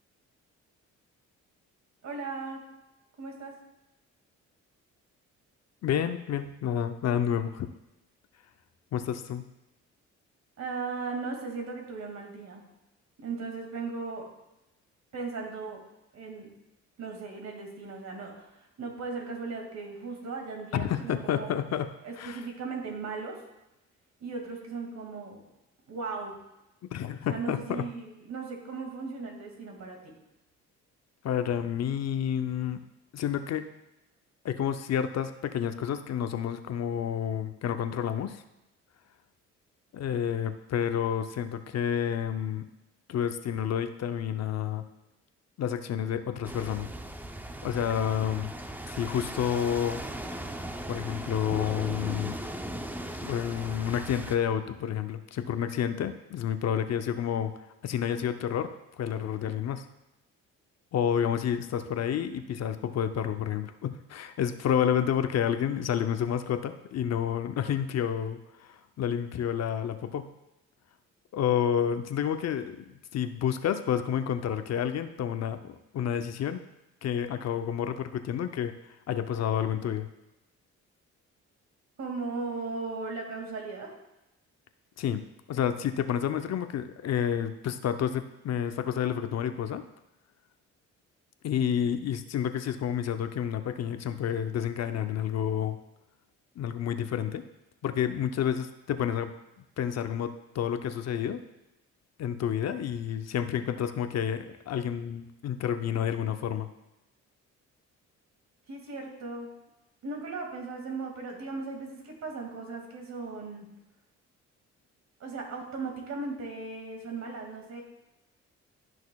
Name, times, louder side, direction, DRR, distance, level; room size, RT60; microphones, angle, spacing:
voice 1, 2.0-2.6 3.2-3.5 10.6-12.6 13.2-14.3 15.1-15.8 16.1-16.5 17.0-18.5 18.8-21.5 22.0-23.4 24.2-25.4 25.9-26.4 27.3-30.2 65.4-65.5 82.0-83.9 108.7-109.5 110.0-113.7 115.2-117.8, right 4 dB, 60° right, 1 dB, 2.2 m, -37 dB
voice 2, 5.8-7.7 8.9-9.4 20.7-21.9 22.2-22.4 26.8-27.8 31.2-32.8 33.1-33.7 34.4-38.4 39.9-42.6 43.1-44.8 45.6-46.9 47.6-48.5 48.9-50.0 50.9-52.4 53.2-57.5 57.8-59.8 60.9-70.3 71.3-76.6 77.0-78.7 79.1-80.1 85.0-85.2 85.5-89.8 91.4-95.8 96.6-97.4 97.8-99.3 99.8-101.4 102.2-106.7, left 9 dB, 60° left, 8 dB, 0.6 m, -30 dB
sound 1, 46.4-54.4, right 1 dB, 5° right, 0.5 m, -38 dB
12.5 x 6.2 x 2.3 m, 0.93 s
cardioid pair, 90°, 30 cm